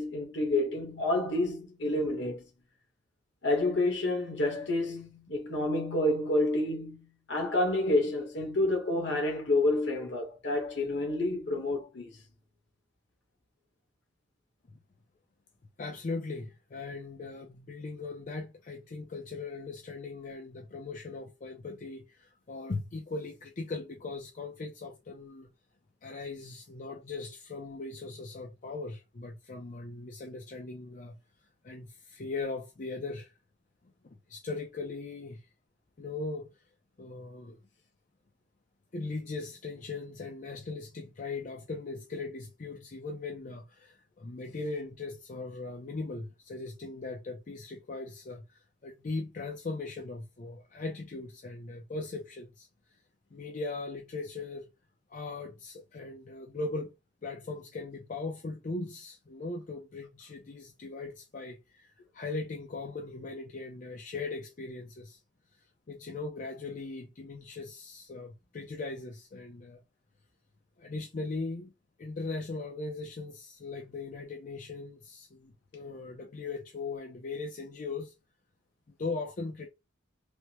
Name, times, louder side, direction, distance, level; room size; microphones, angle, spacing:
voice 1, 0.0-2.5 3.4-12.1, left 1 dB, 60° left, 1.1 m, -29 dB
voice 2, 15.8-25.5 26.0-31.2 31.6-33.4 34.3-35.5 36.0-36.5 37.0-37.6 38.9-52.7 53.3-54.7 55.1-56.9 57.2-65.2 65.9-69.8 70.8-71.7 72.0-78.1 78.9-79.7, left 3 dB, 40° left, 0.5 m, -39 dB
3.4 x 2.1 x 2.9 m
head